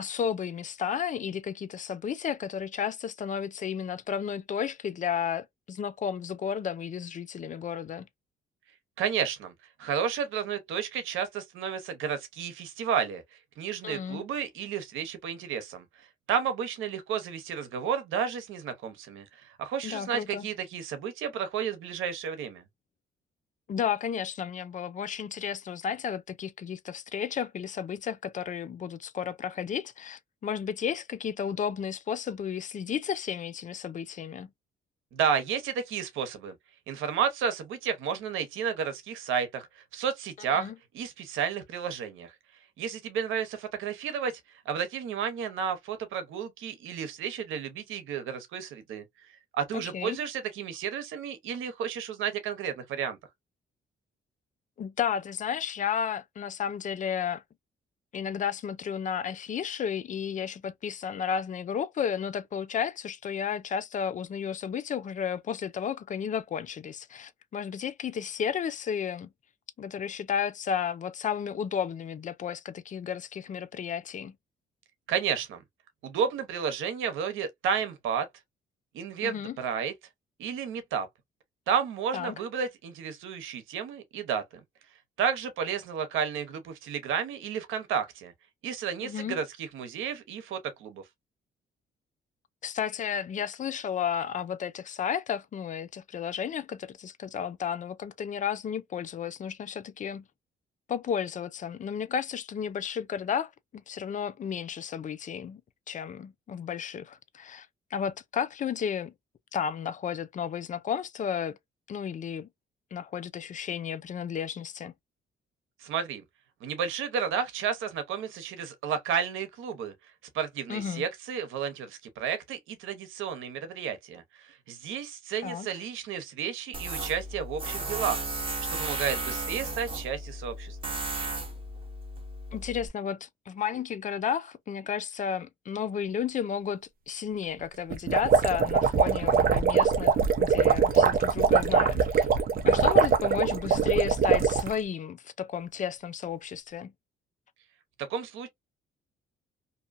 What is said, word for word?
особые места или какие-то события, которые часто становятся именно отправной точкой для знакомств с городом или с жителями города? Конечно, хорошей отправной точкой часто становятся городские фестивали, книжные М, клубы или встречи по интересам. Там обычно легко завести разговор даже с незнакомцами. А хочешь Да, узнать, круто. какие такие события проходят в ближайшее время? Да, конечно, мне было бы очень интересно узнать о вот таких каких-то встречах или событиях, которые будут скоро проходить. Может быть, есть какие-то удобные способы следить за всеми этими событиями? Да, есть и такие способы. Информацию о событиях можно найти на городских сайтах, в соцсетях Мгм. и специальных приложениях. Если тебе нравится фотографировать, обрати внимание на фотопрогулки или встречи для любителей го- городской среды. А ты уже Окей. пользуешься такими сервисами или хочешь узнать о конкретных вариантах? Да, ты знаешь, я на самом деле иногда смотрю на афиши, и я еще подписана на разные группы, но так получается, что я часто узнаю о событиях уже после того, как они закончились. Может быть, есть какие-то сервисы, которые считаются вот самыми удобными для поиска таких городских мероприятий? Конечно. Удобны приложения вроде TimePad, Мгм. InventBrite или Meetup. Там можно Так. выбрать интересующие темы и даты. Также полезны локальные группы в Телеграме или ВКонтакте и страницы Мгм. городских музеев и фотоклубов. Кстати, я слышала о вот этих сайтах, ну, этих приложениях, которые ты сказал, да, но вот как-то ни разу не пользовалась. Нужно все-таки попользоваться. Но мне кажется, что в небольших городах все равно меньше событий, чем в больших. А вот как люди там находят новые знакомства, ну или находят ощущение принадлежности? Смотри, в небольших городах часто знакомятся через локальные клубы, спортивные Мгм. секции, волонтерские проекты и традиционные мероприятия. Здесь ценятся Так. личные встречи и участие в общих делах, что помогает быстрее стать частью сообщества. Интересно, вот в маленьких городах, мне кажется, новые люди могут сильнее как-то выделяться на фоне уже местных, где все друг друга знают. А что может помочь быстрее стать своим в таком тесном сообществе? В таком случае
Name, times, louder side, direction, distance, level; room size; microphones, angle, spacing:
voice 1, 0.0-8.1 13.8-14.3 19.8-20.5 23.7-34.5 40.5-40.7 49.7-50.2 54.8-57.4 58.1-69.3 69.8-74.3 79.2-79.6 82.1-82.4 89.0-89.4 92.6-100.2 100.9-105.6 105.9-109.1 109.5-111.6 111.9-112.5 112.9-114.9 120.7-121.1 125.4-125.7 132.5-142.3 142.6-146.9, left 8 dB, 40° left, 0.4 m, -33 dB
voice 2, 9.0-9.5 9.8-13.2 13.6-15.9 16.3-22.6 35.1-36.5 36.9-42.3 42.8-44.4 44.7-49.0 49.5-53.2 75.1-75.6 76.0-78.3 78.9-79.9 80.4-81.1 81.7-84.4 85.2-88.3 88.6-91.0 115.8-116.2 116.6-119.9 120.3-128.2 128.7-130.8 148.0-148.5, right 7 dB, 85° right, 0.9 m, -32 dB
Tools, 126.7-132.9, right 2 dB, 25° right, 1.0 m, -35 dB
sound 1, 137.9-144.7, right 6 dB, 45° right, 0.7 m, -22 dB
2.7 x 2.2 x 2.5 m
cardioid pair, 90°, 20 cm